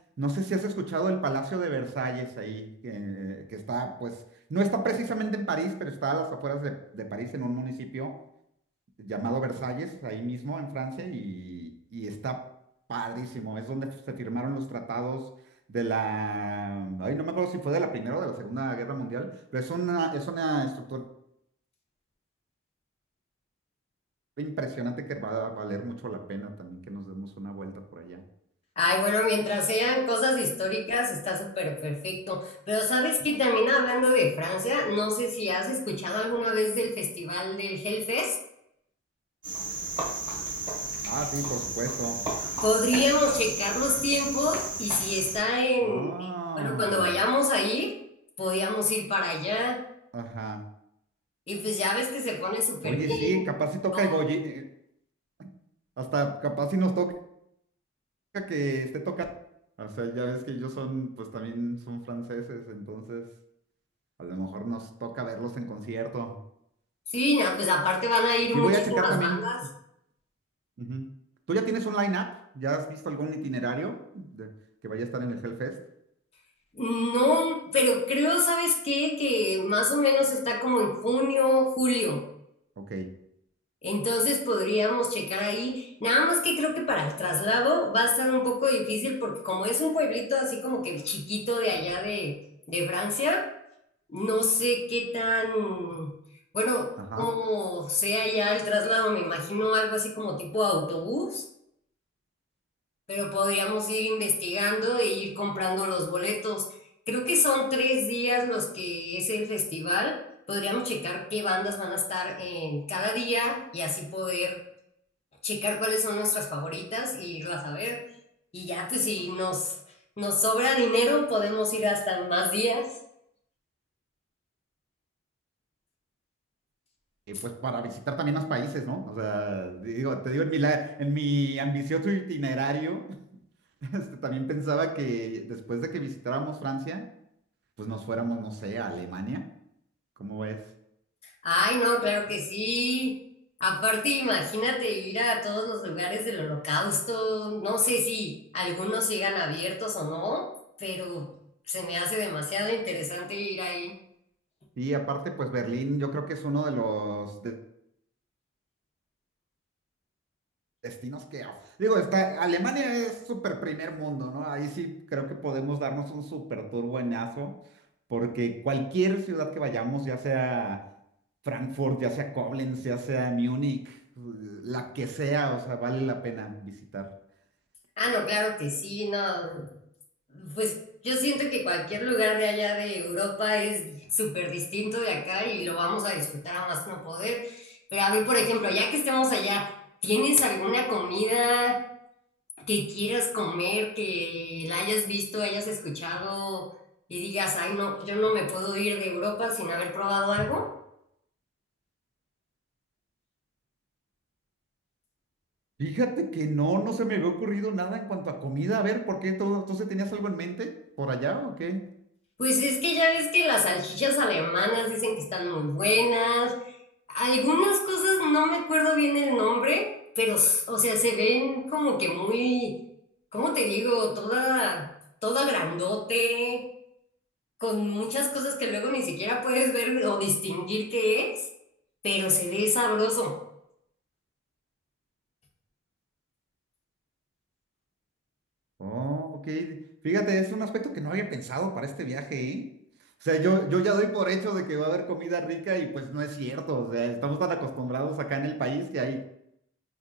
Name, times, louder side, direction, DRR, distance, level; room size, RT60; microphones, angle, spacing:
voice 1, 0.2-4.2 4.5-8.1 9.0-12.4 12.9-15.2 15.7-21.0 24.4-28.2 41.1-42.2 45.8-47.2 50.1-50.6 52.8-54.6 56.0-57.1 58.3-59.2 59.8-63.3 64.2-66.4 68.5-69.5 70.8-71.1 71.5-72.3 72.5-74.5 74.8-75.8 82.8-83.1 97.1-97.3 127.3-133.2 133.8-137.0 137.8-139.4 140.2-140.6 154.8-157.6 160.8-161.5 161.8-167.5 168.1-170.8 171.5-177.1 205.8-210.7 211.0-211.8 238.8-239.8 240.0-242.6 243.2-249.2, right 3 dB, 55° right, 7 dB, 0.4 m, -30 dB
voice 2, 28.8-38.3 42.6-46.3 46.6-47.9 48.4-49.8 51.5-53.4 53.9-54.2 67.1-69.6 76.7-82.2 83.8-92.3 92.7-93.5 94.1-96.1 96.5-96.9 97.2-101.4 103.1-106.6 107.1-110.2 110.5-114.6 115.4-118.0 118.5-119.8 120.2-122.8 141.4-143.1 143.6-150.5 150.8-151.3 151.7-153.9 178.0-179.7 180.3-180.7 181.0-189.7 190.0-191.8 192.7-196.7 197.1-200.7 212.4-216.5 217.1-219.9 220.2-222.7 223.3-224.9 225.2-226.6 227.6-231.3 232.0-233.3, left 2 dB, 35° left, 1 dB, 0.6 m, -27 dB
Cricket, 39.4-45.4, right 2 dB, 25° right, 0.8 m, -33 dB
4.6 x 2.6 x 2.5 m, 0.74 s
head